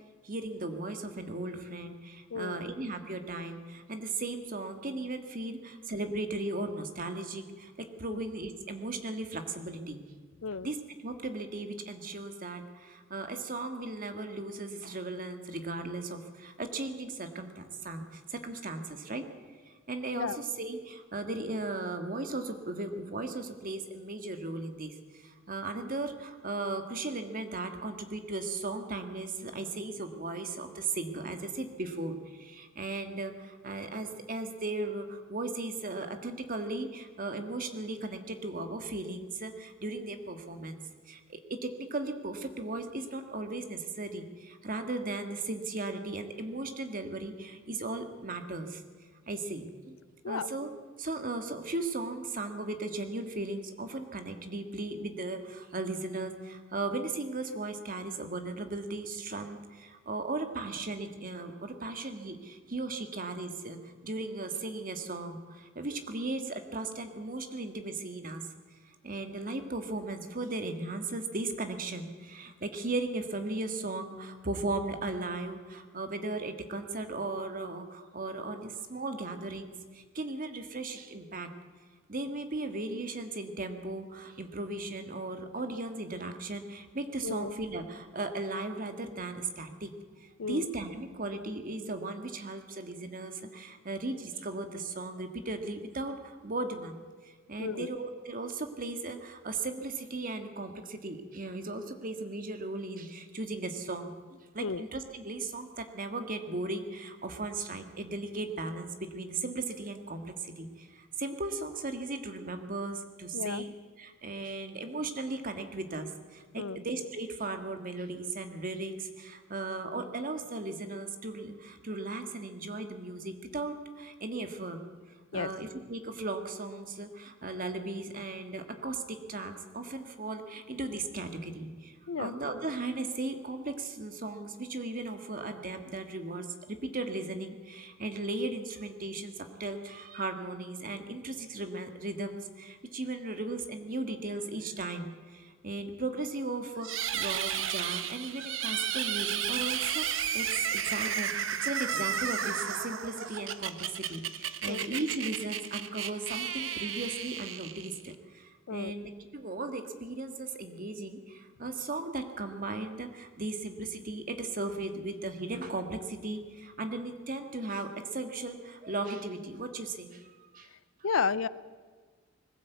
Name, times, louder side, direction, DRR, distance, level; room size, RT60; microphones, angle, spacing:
voice 1, 0.2-10.0 10.6-10.8 11.0-19.2 19.7-40.8 41.1-48.8 49.3-50.0 50.3-50.7 51.0-68.5 68.8-81.5 82.1-89.9 90.2-113.7 114.0-124.8 125.3-170.7, right 2 dB, 45° right, 7 dB, 1.7 m, -37 dB
voice 2, 2.3-2.7 8.1-8.2 10.4-10.7 20.2-20.4 50.2-50.5 87.2-87.5 90.4-90.7 97.6-97.9 104.6-104.9 113.3-113.7 116.5-116.8 125.3-125.5 132.1-132.3 154.7-155.0 158.7-158.9 171.0-171.5, left 5 dB, 80° left, 18 dB, 0.6 m, -33 dB
sound 1, 146.8-158.1, right 9 dB, 70° right, 0.9 m, -33 dB
21.0 x 15.0 x 8.2 m, 1.5 s
head